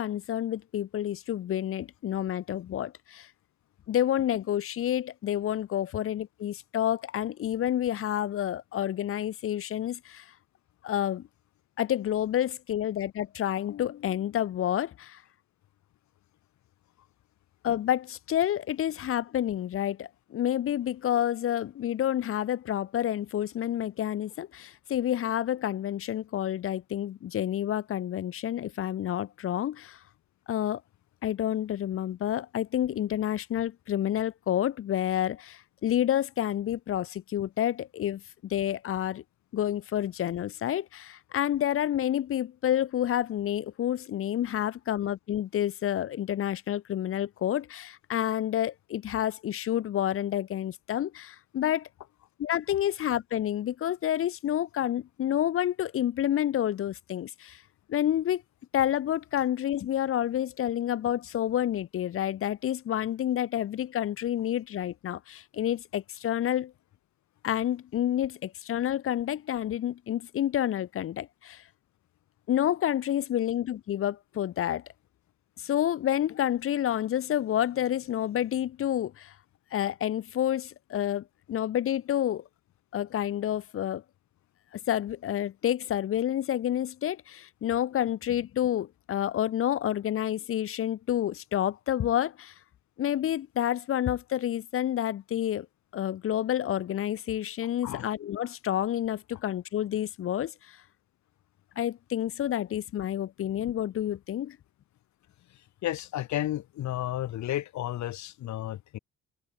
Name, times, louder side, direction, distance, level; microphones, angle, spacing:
voice 1, 0.0-3.3 3.9-10.3 10.8-11.3 11.8-15.2 17.6-30.0 30.5-30.8 31.2-39.2 39.5-51.9 52.4-57.6 57.9-58.4 58.7-66.7 67.4-71.6 72.5-74.8 75.6-79.3 79.7-82.4 82.9-84.0 84.7-92.5 93.0-95.7 95.9-100.8 101.8-104.6, left 11 dB, 45° left, 0.5 m, -29 dB
voice 2, 105.8-109.0, left 13 dB, 70° left, 1.0 m, -32 dB
cardioid pair, 90°, 30 cm